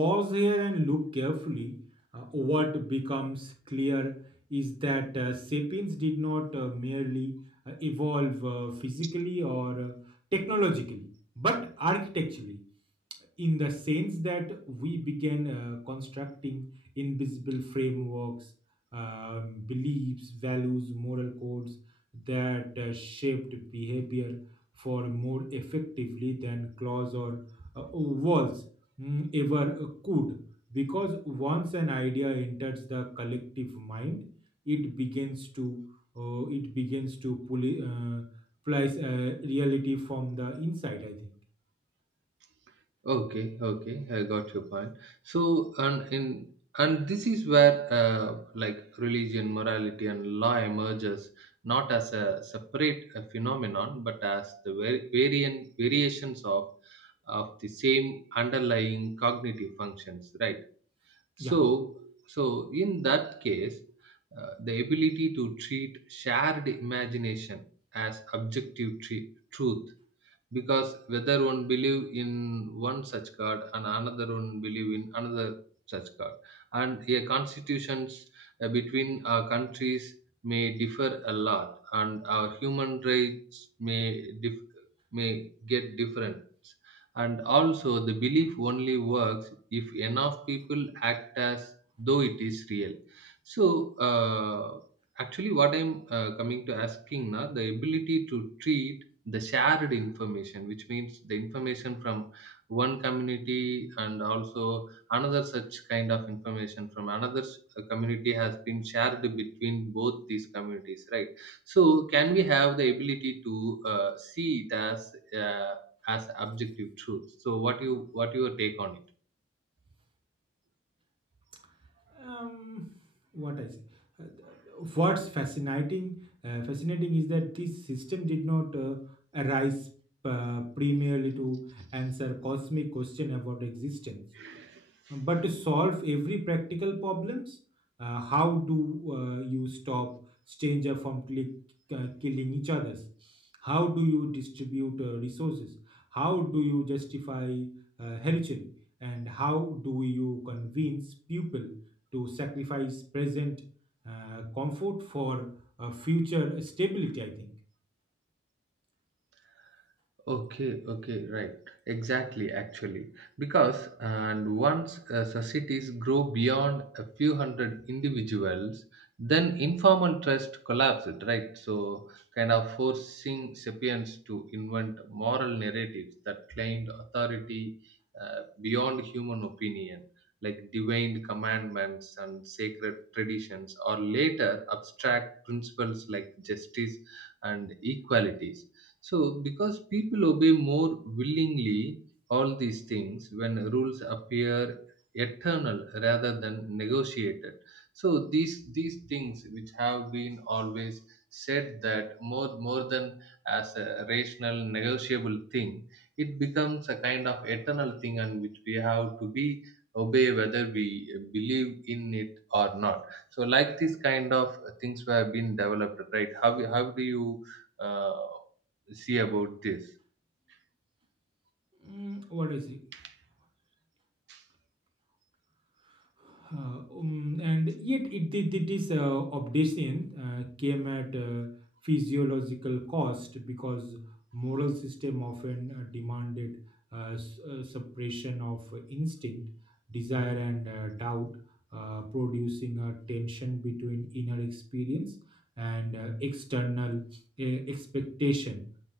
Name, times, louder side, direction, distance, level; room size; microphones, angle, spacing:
voice 1, 0.0-1.8 2.1-4.2 4.5-7.3 7.7-10.0 10.3-11.1 11.4-12.6 13.4-16.7 17.0-18.3 18.9-21.7 22.1-24.4 24.8-27.4 27.7-28.6 29.0-30.4 30.7-34.2 34.6-35.8 36.1-38.2 38.7-41.2 61.4-61.5 122.1-122.9 123.3-123.7 124.2-126.2 126.4-129.0 129.3-129.8 130.2-134.2 135.1-137.6 138.0-140.1 140.6-141.5 141.9-143.0 143.6-147.7 148.0-148.7 149.0-151.0 151.3-151.7 152.1-153.6 154.0-155.5 155.8-157.5 221.8-222.8 226.2-231.5 231.8-234.0 234.3-236.5 236.9-239.4 239.9-241.3 241.7-245.1 245.6-247.0 247.4-248.6, equal, 30° right, 1.3 m, -31 dB
voice 2, 43.0-46.5 46.7-60.6 61.4-63.8 64.3-67.6 67.9-69.3 69.5-69.9 70.5-75.6 75.9-80.1 80.4-84.6 85.1-86.4 86.9-94.8 95.2-99.0 99.3-119.0 134.3-134.8 160.3-177.7 178.1-180.0 180.4-188.6 189.1-192.0 192.3-194.9 195.1-201.0 201.3-205.8 206.2-209.6 209.9-218.4 218.9-219.9 222.9-223.1 224.3-224.4, right 4 dB, 70° right, 0.6 m, -30 dB
7.4 x 4.0 x 4.5 m
head